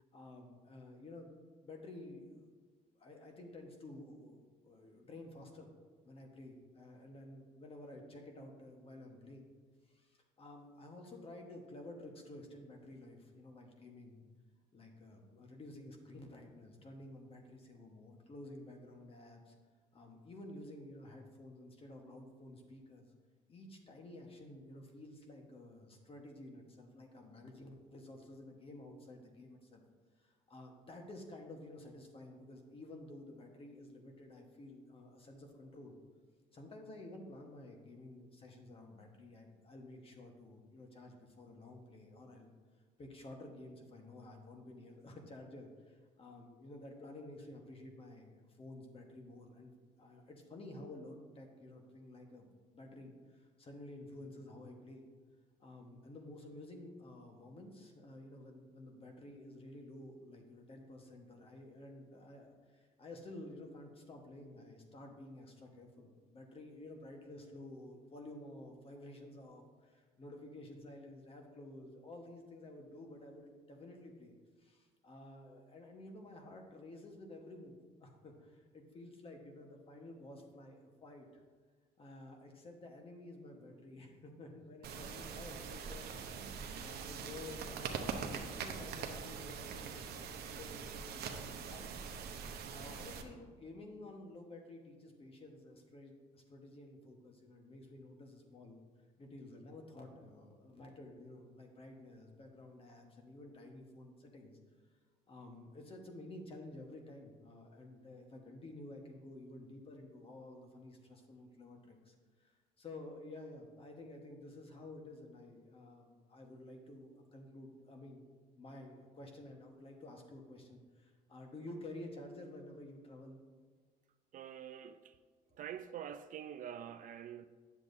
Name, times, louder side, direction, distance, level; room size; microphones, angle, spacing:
voice 1, 0.1-1.3 1.6-2.5 3.0-5.7 6.0-9.5 9.9-14.3 14.7-19.5 19.9-23.1 23.5-29.8 30.2-36.0 36.5-42.5 43.0-49.7 50.0-52.5 52.7-55.0 55.6-74.3 74.6-81.4 82.0-91.9 92.7-98.8 99.2-104.6 105.3-118.2 118.6-123.4, left 1 dB, 35° left, 1.3 m, -52 dB
sound 1, 84.8-93.2, right 6 dB, 70° right, 0.8 m, -43 dB
voice 2, 124.3-125.1 125.6-127.5, right 9 dB, 50° right, 0.4 m, -46 dB
10.0 x 7.1 x 2.7 m
cardioid pair, 110°, 17 cm